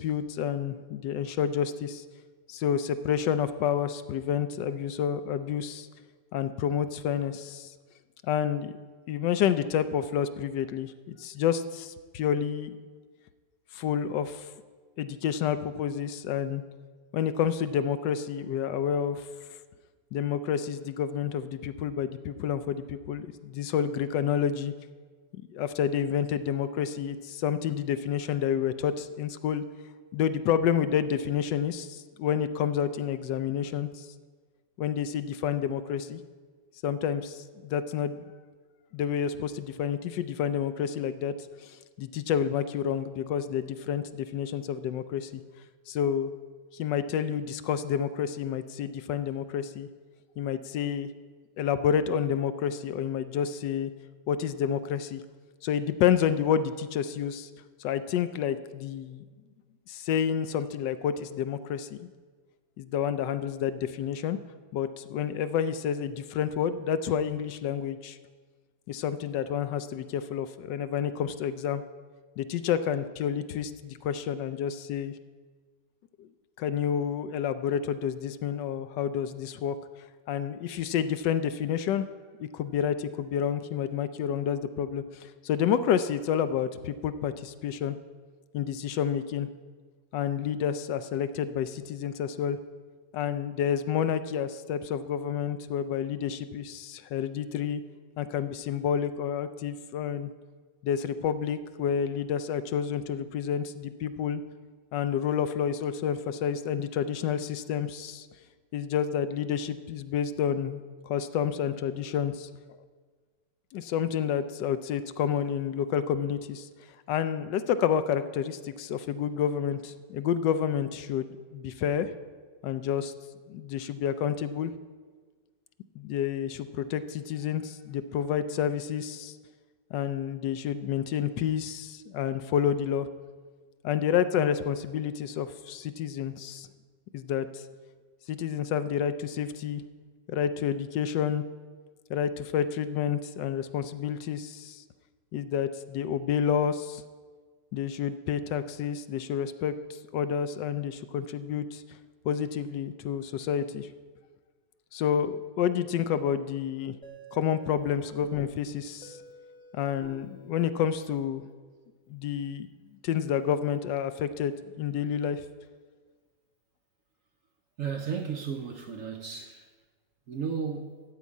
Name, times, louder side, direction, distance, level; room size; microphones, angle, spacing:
voice 1, 0.0-2.0 2.5-5.9 6.3-7.7 8.2-8.7 9.1-12.8 13.7-14.5 15.0-16.6 17.1-19.3 20.1-24.7 25.3-29.6 30.1-34.1 34.8-36.2 36.8-38.2 38.9-45.4 45.9-46.3 46.7-49.9 50.4-51.1 51.6-53.9 54.3-55.2 55.6-57.5 57.8-59.2 59.9-62.1 62.8-64.4 64.7-68.2 68.9-71.8 72.4-75.1 76.2-76.3 76.6-79.8 80.3-82.1 82.4-88.0 88.5-89.5 90.1-92.6 93.1-97.8 98.2-100.3 100.8-104.4 104.9-108.3 108.7-112.5 113.7-116.7 117.1-122.1 122.6-123.1 123.5-124.7 126.0-129.3 129.9-133.1 133.8-136.7 137.1-137.6 138.3-139.8 140.3-141.4 142.1-144.8 145.3-147.0 147.7-151.8 152.2-153.9 154.9-157.0 157.3-159.2 159.7-161.4 162.1-162.7 163.0-165.4, left 8 dB, 75° left, 1.2 m, -29 dB
sound 1, 157.0-161.7, right 3 dB, 5° left, 1.1 m, -51 dB
voice 2, 167.8-169.7 170.3-171.0, right 6 dB, 65° right, 0.8 m, -34 dB
13.5 x 4.9 x 8.4 m
omnidirectional pair, 2.0 m